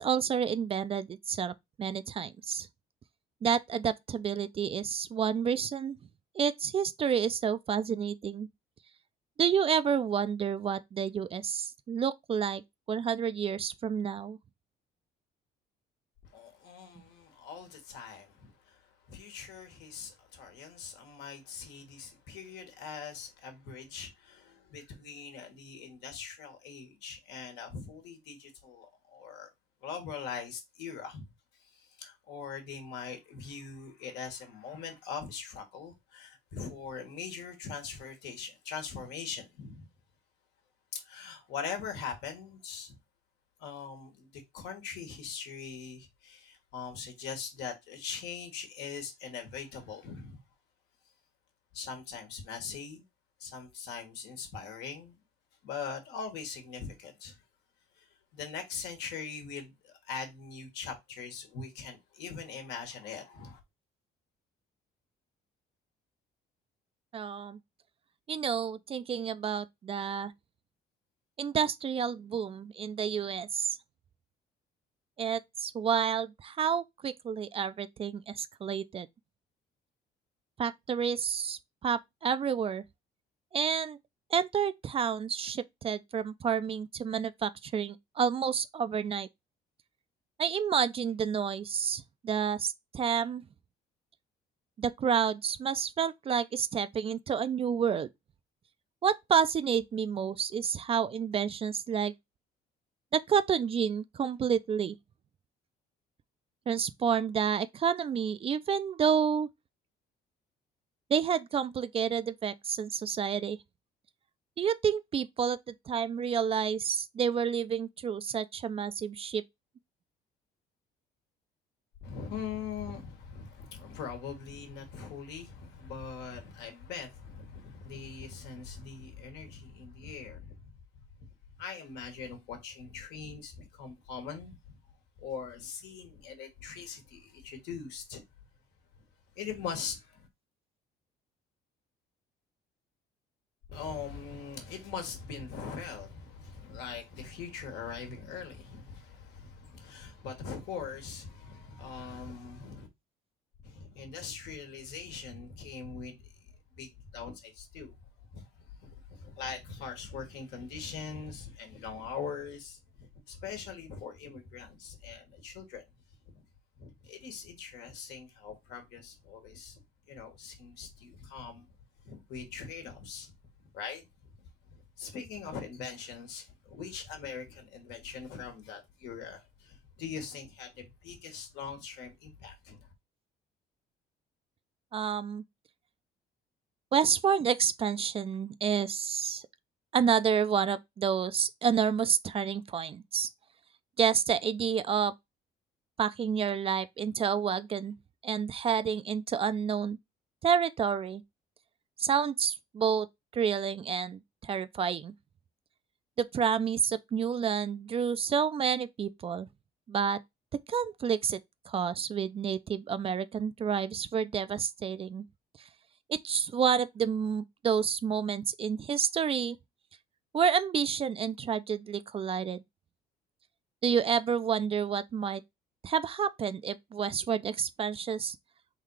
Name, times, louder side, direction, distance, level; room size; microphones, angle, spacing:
voice 1, 0.0-2.7 3.4-6.0 6.3-8.5 9.4-12.6 12.9-14.4 67.1-67.6 68.3-70.3 71.4-73.8 75.2-79.1 80.6-82.8 83.5-84.0 84.3-89.3 90.4-93.4 94.8-98.1 99.0-102.1 103.1-105.0 106.7-109.5 111.1-113.6 114.6-119.4 184.9-185.4 186.9-189.4 189.9-193.3 194.0-195.1 196.0-197.9 198.2-200.0 200.4-201.2 202.0-203.1 203.3-205.1 206.2-209.5 209.9-210.2 210.5-211.4 211.7-215.2 216.1-219.6 220.3-222.6 223.8-225.4 225.8-228.4, right 7 dB, 35° right, 0.4 m, -29 dB
voice 2, 16.3-29.5 29.8-31.3 31.6-39.9 40.9-43.0 43.6-50.4 51.7-53.0 53.4-55.2 55.6-57.4 58.0-58.1 58.3-63.6 122.0-130.7 131.6-134.8 135.2-138.2 139.3-140.3 143.7-152.9 153.6-156.3 156.8-158.0 158.3-162.8 163.3-165.8 166.3-166.4 166.8-169.8 170.1-171.7 172.0-173.3 173.7-174.3 174.7-182.9, left 6 dB, 85° left, 1.5 m, -42 dB
3.9 x 2.7 x 4.6 m
cardioid pair, 110°, 17 cm